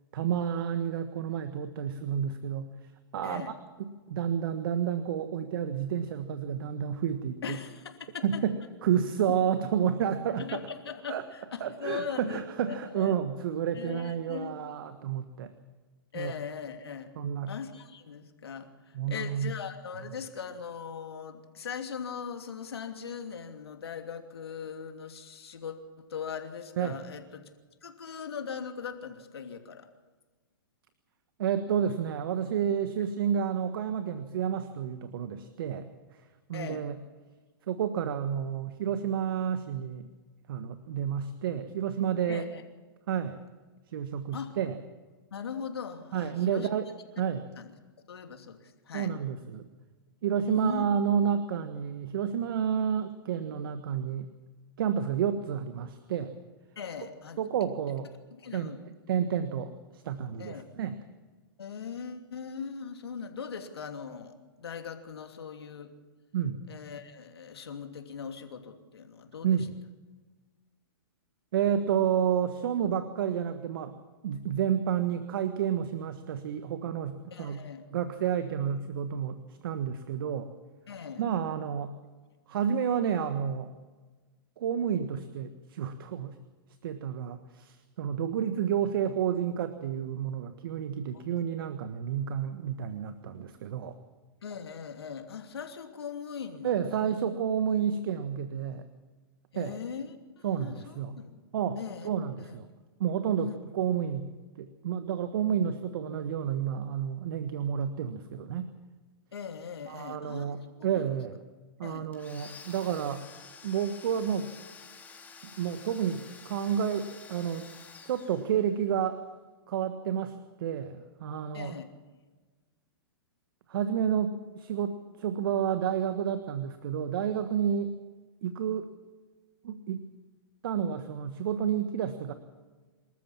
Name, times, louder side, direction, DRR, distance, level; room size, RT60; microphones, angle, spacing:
voice 1, 0.1-2.7 3.1-7.6 8.2-10.6 11.1-11.2 11.6-15.5 16.1-16.3 17.2-17.5 18.9-19.5 26.8-27.0 31.4-35.9 36.5-37.0 37.7-40.1 40.5-42.5 43.1-43.4 43.9-44.8 46.1-46.9 47.2-47.5 48.9-49.7 50.2-54.3 54.8-56.3 57.4-58.1 58.5-58.7 59.1-61.0 66.3-66.6 69.4-69.7 71.5-74.0 74.2-77.6 77.9-80.5 81.2-81.9 82.5-83.7 84.6-86.4 86.8-94.0 96.6-98.9 99.5-99.8 100.4-101.2 101.5-102.7 103.0-104.3 104.6-108.7 109.9-111.4 111.8-113.2 113.6-114.5 115.6-117.7 118.0-119.2 119.7-121.8 123.7-128.0 128.4-128.9 129.6-130.1 130.6-132.3, right 8 dB, 65° right, 10 dB, 1.5 m, -30 dB
voice 2, 3.2-3.5 7.4-8.4 10.4-13.2 13.7-14.7 16.1-17.1 17.5-27.4 27.8-29.9 36.5-36.8 42.3-42.6 44.3-44.6 45.3-46.7 47.6-47.7 48.1-49.1 50.5-50.9 56.8-57.4 58.3-58.8 60.4-60.6 61.6-65.9 66.7-69.5 77.3-77.9 80.9-81.2 91.1-91.2 94.4-97.1 99.5-101.4 101.8-102.1 102.4-102.6 103.4-103.6 109.3-110.6 110.9-111.1 111.8-112.1 121.5-121.9, left 6 dB, 80° left, 5 dB, 2.9 m, -40 dB
Domestic sounds home sounds, 112.1-118.9, left 5 dB, 15° left, 2.9 m, -50 dB
27.0 x 13.5 x 7.2 m, 1.3 s
hypercardioid pair, 125°, 13 cm